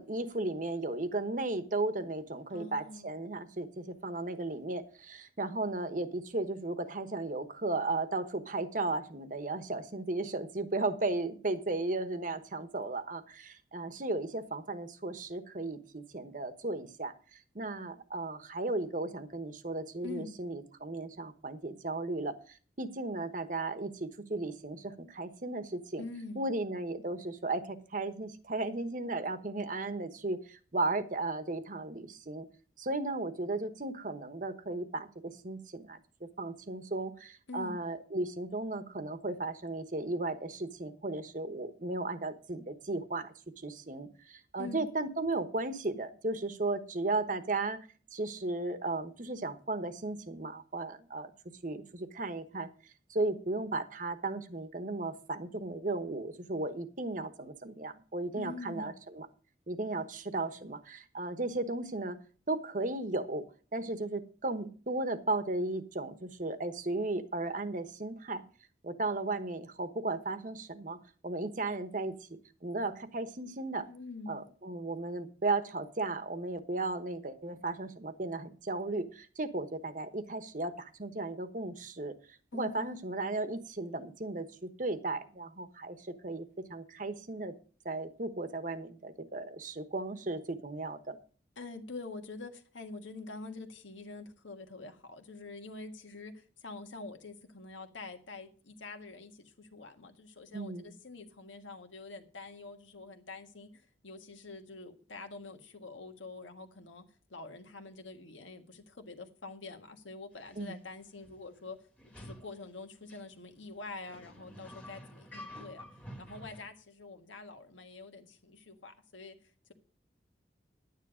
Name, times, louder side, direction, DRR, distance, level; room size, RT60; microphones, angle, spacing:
voice 1, 0.0-26.0 26.3-32.5 32.8-36.0 36.4-47.8 48.1-51.3 51.6-52.7 53.1-59.3 59.7-62.2 62.5-63.4 63.7-68.4 68.8-71.0 71.2-72.3 72.6-73.9 74.3-82.1 82.5-87.5 87.8-91.2 100.5-100.9 110.6-110.8, right 2 dB, 45° right, 11 dB, 1.1 m, -35 dB
voice 2, 2.5-3.1 20.0-20.4 26.0-26.5 37.5-37.8 44.6-44.9 58.3-59.0 73.9-74.4 82.5-83.0 91.6-103.7 104.0-107.0 107.3-111.8 112.0-115.9 116.2-119.4, left 3 dB, 90° left, 5 dB, 1.6 m, -46 dB
sound 1, 110.5-110.7 111.2-111.4 112.0-112.5 113.1-113.2 113.8-116.6, equal, 5° left, 1.4 m, -49 dB
11.0 x 9.6 x 5.0 m, 0.40 s
head